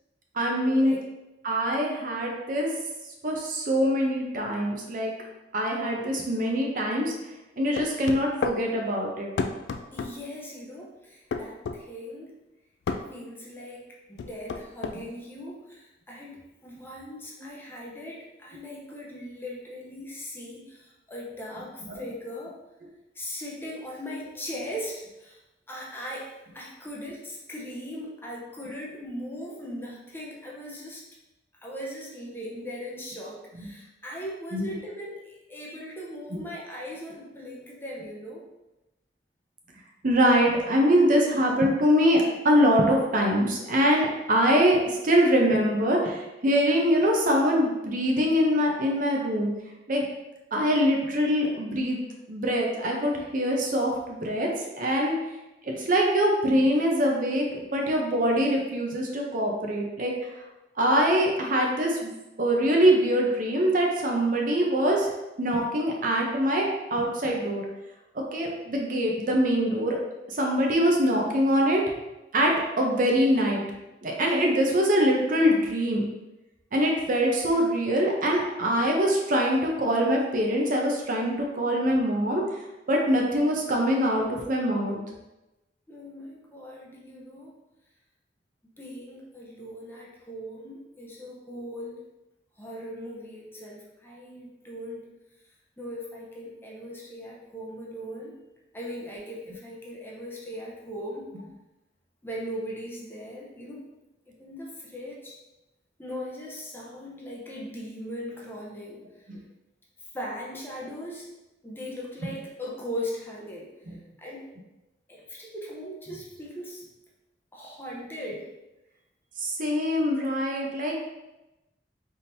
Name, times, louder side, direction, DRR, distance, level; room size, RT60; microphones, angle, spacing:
voice 1, 0.3-0.9 1.4-2.7 3.2-5.1 5.5-7.1 7.6-9.3 14.2-14.3 14.9-15.0 17.4-17.5 21.6-22.1 33.6-33.7 34.5-34.8 36.3-36.4 38.0-38.1 40.0-49.5 49.9-50.0 50.5-52.0 52.3-54.5 54.8-55.1 55.6-57.4 57.7-60.3 60.8-65.1 65.4-67.6 68.1-70.0 70.3-71.8 72.3-73.6 74.0-76.0 76.7-82.4 82.9-85.0 109.3-109.4 112.2-112.3 113.9-114.0 119.4-121.0, equal, 50° right, 0 dB, 0.7 m, -24 dB
sound 1, 7.8-8.6 9.4-10.1 11.3-11.8 12.9-13.1 14.2-15.0, left 4 dB, 70° left, 0.3 m, -30 dB
voice 2, 9.9-12.3 13.1-22.6 23.1-25.4 25.7-31.0 31.6-38.4 85.9-87.5 88.8-92.0 92.6-95.1 95.8-98.4 98.7-101.3 102.2-103.8 104.3-105.4 106.0-109.0 110.0-111.3 111.6-114.5 115.1-116.9 117.5-118.5, equal, 15° left, -3 dB, 0.7 m, -39 dB
4.3 x 3.6 x 2.7 m, 1.0 s
head